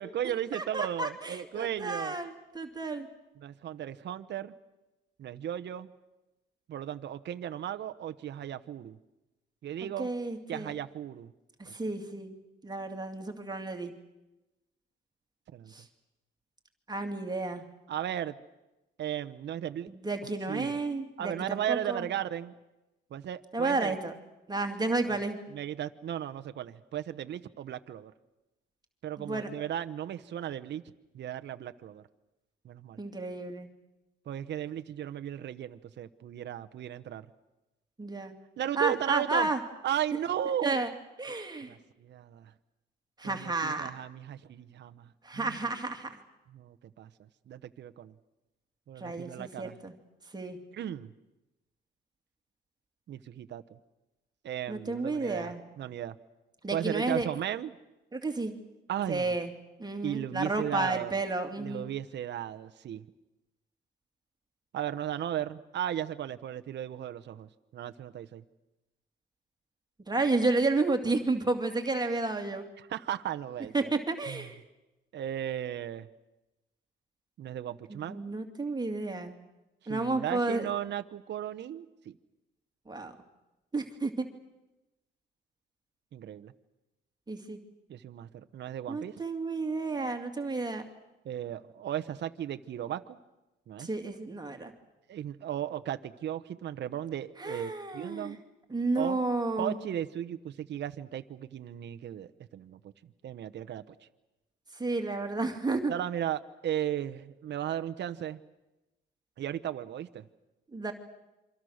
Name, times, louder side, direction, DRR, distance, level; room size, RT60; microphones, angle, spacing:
voice 1, 0.0-2.2 3.4-4.5 5.2-5.9 6.7-9.0 9.6-10.1 10.5-11.3 11.6-11.7 15.5-15.7 17.9-18.3 19.0-19.9 20.5-20.8 21.2-22.5 23.1-24.0 25.2-28.1 29.0-30.8 31.1-32.0 32.6-33.0 34.3-37.3 38.2-38.3 38.6-39.5 39.8-40.9 41.7-42.5 43.2-45.6 46.5-47.1 47.5-48.1 48.9-49.8 50.7-51.1 53.1-53.6 54.4-56.2 56.7-57.7 58.9-59.3 60.0-61.2 61.6-63.0 64.7-68.4 72.8-73.9 74.3-74.5 75.1-76.1 77.4-78.2 79.8-82.1 86.1-86.5 87.9-89.2 91.2-93.2 93.7-93.9 95.1-98.4 98.9-99.2 99.6-102.8 103.2-103.8 105.9-108.4 109.4-110.2, right 11 dB, 60° right, 9 dB, 1.0 m, -36 dB
voice 2, 0.5-3.1 10.0-10.7 11.6-12.3 12.6-13.9 15.7-15.8 16.9-17.6 20.0-22.0 23.5-24.1 24.5-25.4 29.2-29.5 33.0-33.7 38.0-38.4 38.8-39.6 40.6-40.9 41.2-41.7 43.2-43.9 45.2-46.2 49.0-49.9 50.3-50.6 54.7-55.6 56.6-57.3 58.1-58.6 59.1-59.5 59.8-61.8 70.1-72.6 73.7-74.6 77.9-79.4 79.9-80.7 82.9-83.1 83.7-84.2 87.3-87.6 88.9-90.8 93.8-94.7 97.4-98.3 98.7-99.8 104.8-105.9 110.7-110.9, right 3 dB, 20° right, 5 dB, 2.4 m, -31 dB
28.0 x 24.5 x 6.5 m, 1.0 s
cardioid pair, 90°, 20 cm